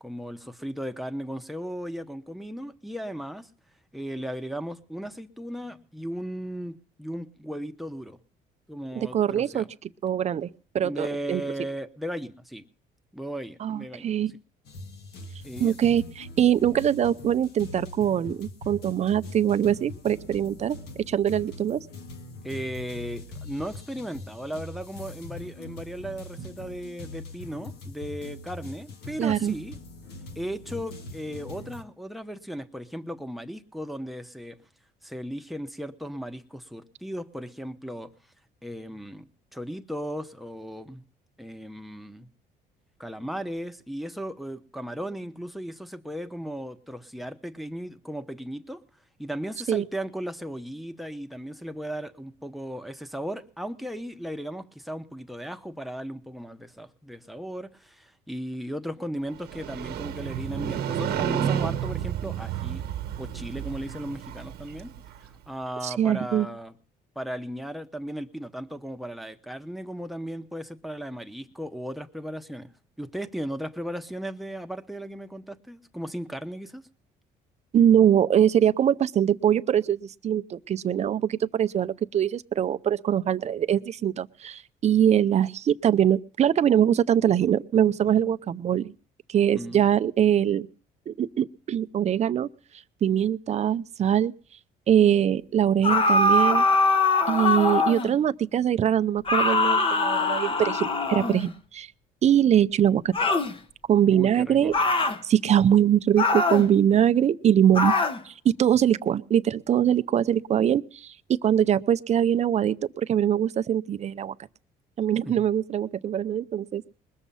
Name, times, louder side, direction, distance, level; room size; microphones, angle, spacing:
voice 1, 0.0-3.5 3.9-8.2 8.7-9.7 10.8-12.6 13.1-14.1 15.4-15.8 22.4-29.8 30.4-34.6 35.0-38.1 38.6-39.3 39.5-41.1 41.4-42.3 43.0-48.8 49.2-62.8 63.2-66.7 67.1-72.7 73.0-76.8 89.6-89.9 104.1-104.7 115.2-115.4, equal, ahead, 1.0 m, -36 dB
voice 2, 9.0-9.6 10.0-10.5 10.7-11.4 13.6-14.3 15.6-20.8 21.1-21.8 29.2-29.5 49.7-49.8 65.8-66.5 77.7-88.9 89.3-90.7 91.1-92.5 93.0-94.3 94.9-96.7 97.3-101.9 102.2-103.1 103.9-104.7 105.2-107.9 108.2-111.2 111.4-114.3 115.0-116.9, right 9 dB, 40° right, 0.6 m, -23 dB
sound 1, 14.7-31.8, left 2 dB, 75° left, 1.8 m, -42 dB
Motorcycle, 59.3-65.3, right 9 dB, 70° right, 1.2 m, -31 dB
sound 2, 95.8-98.1 99.2-101.5 103.1-103.5 104.7-105.2 106.2-106.7 107.7-108.2, left 2 dB, 30° left, 1.0 m, -22 dB
21.0 x 7.3 x 5.5 m
cardioid pair, 110°, 17 cm